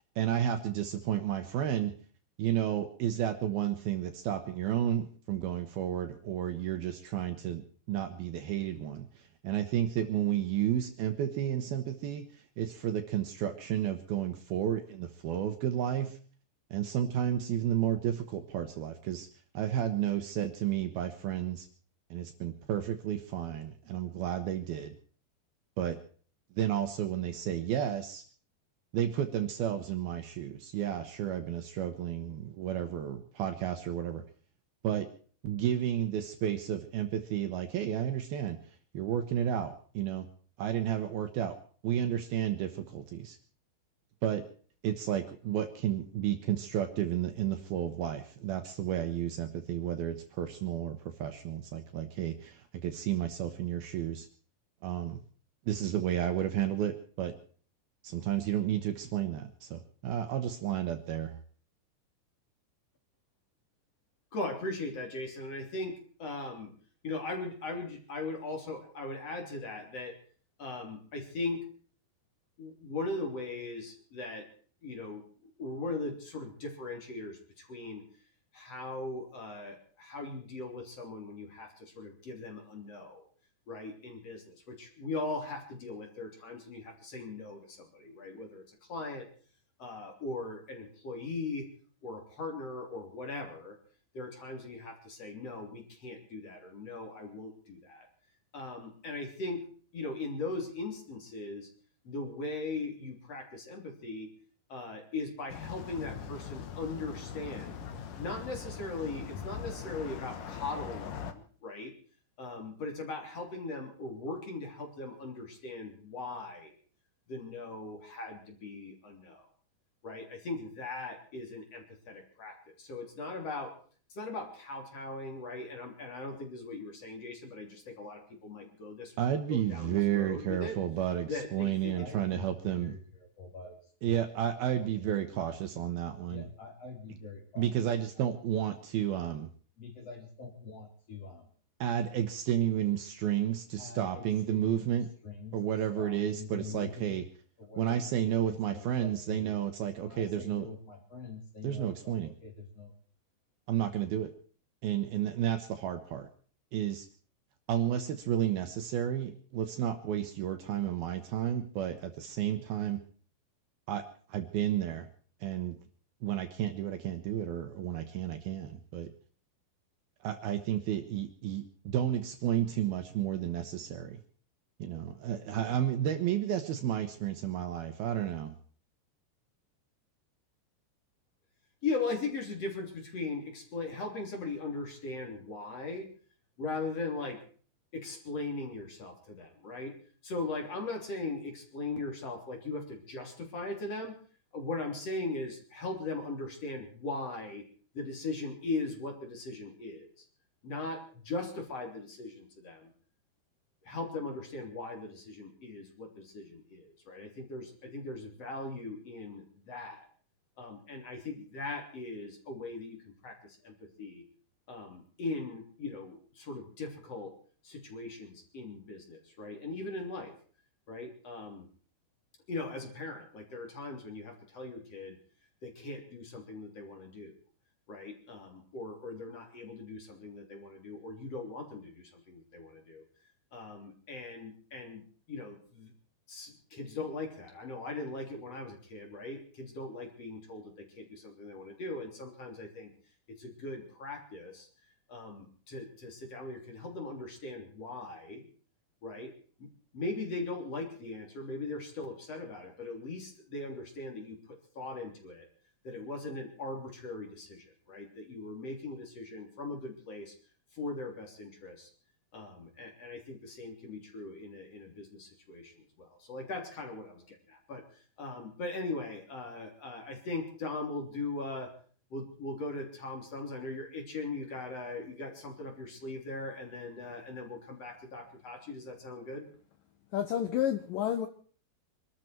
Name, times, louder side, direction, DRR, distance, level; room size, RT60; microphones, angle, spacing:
voice 1, 0.2-1.9 2.4-12.3 12.6-16.2 16.7-19.3 19.5-21.7 22.1-24.9 25.8-26.0 26.5-28.2 28.9-34.2 34.8-35.1 35.4-38.6 38.9-40.3 40.6-41.6 41.8-43.4 44.2-44.4 44.8-54.3 54.8-55.2 55.7-57.3 58.0-61.4 129.2-133.0 134.0-136.5 137.6-139.5 141.8-145.1 145.5-147.3 147.8-150.7 151.6-152.3 153.7-154.3 154.8-156.3 156.7-157.1 157.7-163.0 163.9-164.0 164.3-165.1 165.4-165.8 166.2-169.1 170.2-174.2 174.8-178.6, right 10 dB, 70° right, 7 dB, 2.5 m, -32 dB
voice 2, 64.3-66.7 67.0-70.1 70.6-71.6 72.6-74.5 74.8-78.0 78.5-83.3 83.7-88.6 88.9-89.3 89.8-91.7 92.0-93.8 94.1-98.1 98.5-99.6 99.9-101.7 102.0-104.3 104.7-107.8 108.2-111.9 112.4-116.7 117.3-119.4 120.0-123.7 124.1-129.1 129.5-130.8 131.3-133.0 133.4-133.8 134.0-134.1 136.3-137.7 139.8-141.4 143.8-144.8 145.2-145.6 146.0-147.2 147.6-148.6 149.0-149.5 150.0-151.9 152.4-152.9 181.8-186.1 186.6-187.4 187.9-189.9 190.2-194.2 194.5-197.6 197.9-200.2 200.6-202.9 203.9-210.1 210.6-213.0 213.2-214.2 214.7-217.3 217.6-220.3 220.9-221.7 222.5-225.2 225.6-227.3 227.9-233.0 233.5-235.9 236.3-242.9 243.4-244.7 245.1-248.5 249.0-249.3 249.6-249.7 249.9-254.4 254.8-255.5 255.8-260.3 260.7-261.9 262.3-267.8 268.2-271.7 272.1-279.5, left 3 dB, 35° left, 3 dB, 3.9 m, -39 dB
sound 1, 105.5-111.3, left 7 dB, 65° left, 2.3 m, -41 dB
voice 3, 280.1-281.3, left 10 dB, 85° left, 9 dB, 1.9 m, -30 dB
25.0 x 13.0 x 4.5 m, 0.43 s
omnidirectional pair, 5.3 m